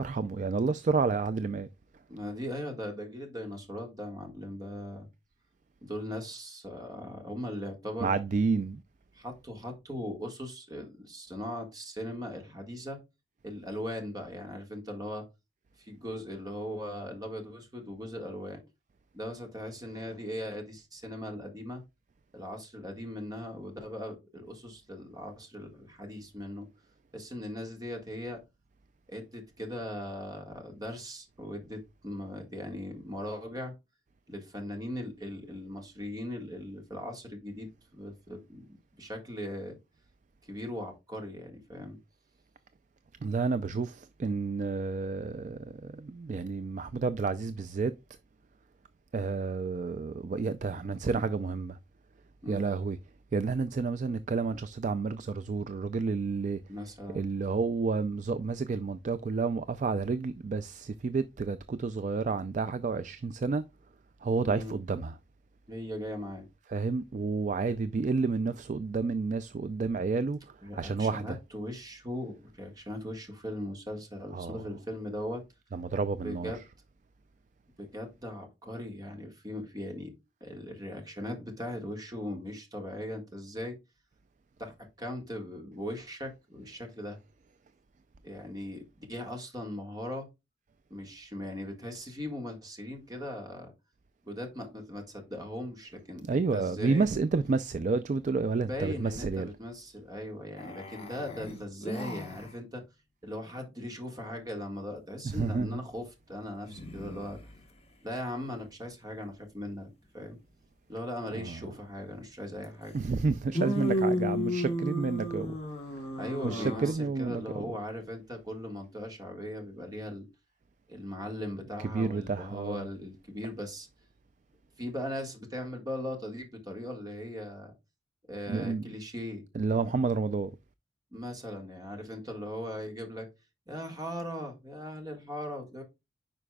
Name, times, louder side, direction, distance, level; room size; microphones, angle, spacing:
voice 1, 0.0-1.7 8.0-8.8 43.2-47.9 49.1-51.8 52.5-53.0 53.3-56.6 57.1-63.6 64.2-65.1 66.7-70.4 70.7-71.4 74.3-74.6 75.7-76.5 96.2-99.5 105.2-105.8 111.4-111.6 112.9-115.6 116.4-117.4 121.9-122.8 128.5-128.8 129.6-130.5, right 4 dB, 40° right, 0.3 m, -30 dB
voice 2, 2.1-5.1 5.8-8.1 9.1-13.0 13.4-15.3 15.8-18.6 19.1-21.8 22.3-26.7 27.1-28.4 29.1-33.7 34.3-38.7 39.0-39.8 40.5-42.0 52.4-52.7 56.7-57.3 64.4-64.8 65.7-66.4 70.6-75.4 76.2-76.6 77.8-80.1 80.4-83.8 84.6-87.2 88.2-90.3 90.9-93.7 94.3-97.1 98.7-102.8 103.2-107.5 108.0-109.9 110.1-110.4 110.9-112.9 116.2-120.3 120.9-123.9 124.8-127.7 128.3-129.4 131.1-133.3 133.7-135.8, left 1 dB, 20° right, 1.6 m, -39 dB
sound 1, 100.6-102.5 106.6-107.6 112.6-112.7 113.5-116.9, equal, 30° left, 1.7 m, -33 dB
9.8 x 5.0 x 2.3 m
head